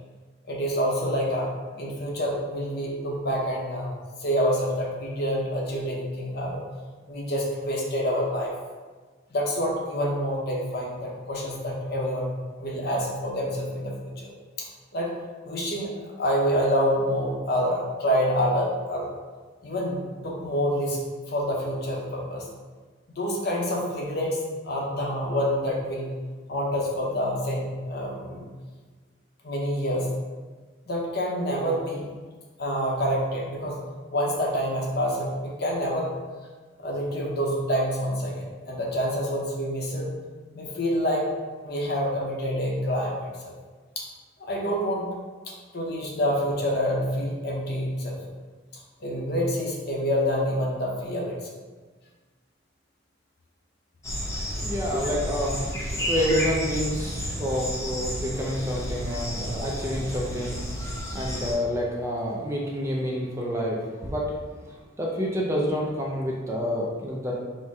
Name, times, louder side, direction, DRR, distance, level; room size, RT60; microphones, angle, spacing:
voice 1, 0.5-1.5 1.7-3.9 4.2-6.6 7.1-8.5 9.3-12.3 12.6-14.3 14.6-14.7 14.9-15.1 15.4-15.9 16.2-19.1 19.6-20.0 20.2-21.0 21.3-22.5 23.2-26.1 26.5-28.4 29.4-30.1 30.9-32.0 32.6-33.8 34.1-36.1 36.8-40.1 40.5-41.3 41.6-43.5 44.0-44.1 44.4-45.1 45.7-48.2 49.0-51.4 55.0-55.1, equal, 55° left, -2 dB, 0.8 m, -27 dB
sound 1, 54.0-61.5, equal, 15° left, 0.8 m, -31 dB
voice 2, 54.6-64.4 64.7-67.4, equal, 15° right, -2 dB, 0.5 m, -28 dB
4.3 x 2.2 x 4.7 m, 1.4 s
head